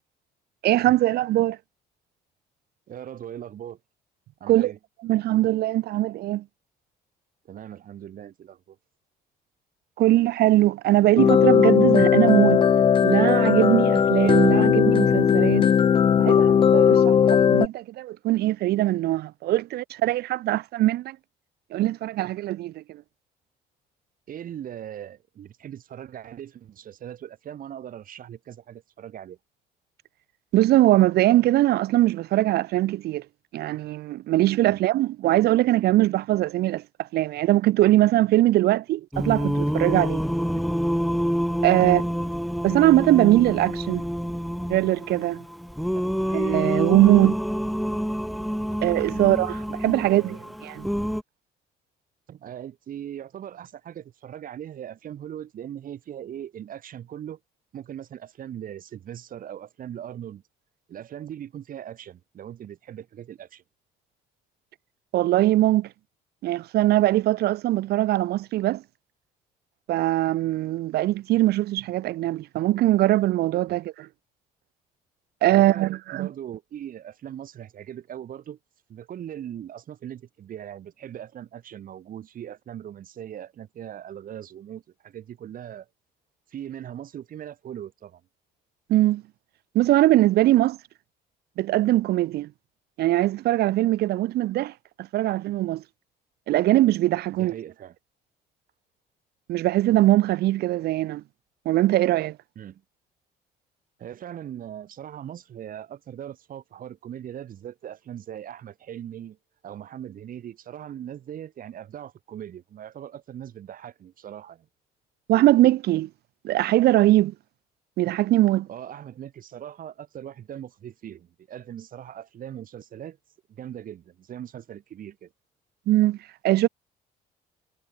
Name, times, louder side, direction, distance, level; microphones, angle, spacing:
voice 1, 0.6-1.6 4.5-4.7 5.0-6.4 10.0-12.7 13.0-15.7 16.2-21.2 21.7-23.0 30.5-33.2 33.5-40.2 41.6-42.0 42.6-44.0 44.7-45.4 46.3-47.3 48.8-50.4 50.6-50.9 65.1-65.9 66.4-68.8 69.9-74.1 75.4-76.3 88.9-89.2 89.7-90.8 91.6-92.5 93.0-94.7 95.1-95.8 96.5-97.5 99.5-101.2 101.6-102.4 115.3-116.1 116.4-117.3 118.0-118.7 125.9-126.2 126.4-126.7, right 15 dB, 70° right, 1.0 m, -21 dB
voice 2, 2.9-3.8 4.4-4.8 7.4-8.8 24.3-29.4 34.7-34.8 41.8-42.0 45.9-46.2 47.1-47.3 49.1-49.3 50.0-50.5 52.3-57.4 57.7-60.4 60.9-63.6 73.7-73.8 75.5-78.6 78.9-85.9 86.5-88.2 97.4-97.9 102.5-102.8 104.0-109.4 109.6-114.7 118.7-123.2 123.5-125.3, right 10 dB, 55° right, 6.8 m, -40 dB
sound 1, 11.2-17.7, left 8 dB, 30° left, 0.5 m, -18 dB
Singing, 39.1-51.2, equal, ahead, 1.4 m, -27 dB
cardioid pair, 110°, 17 cm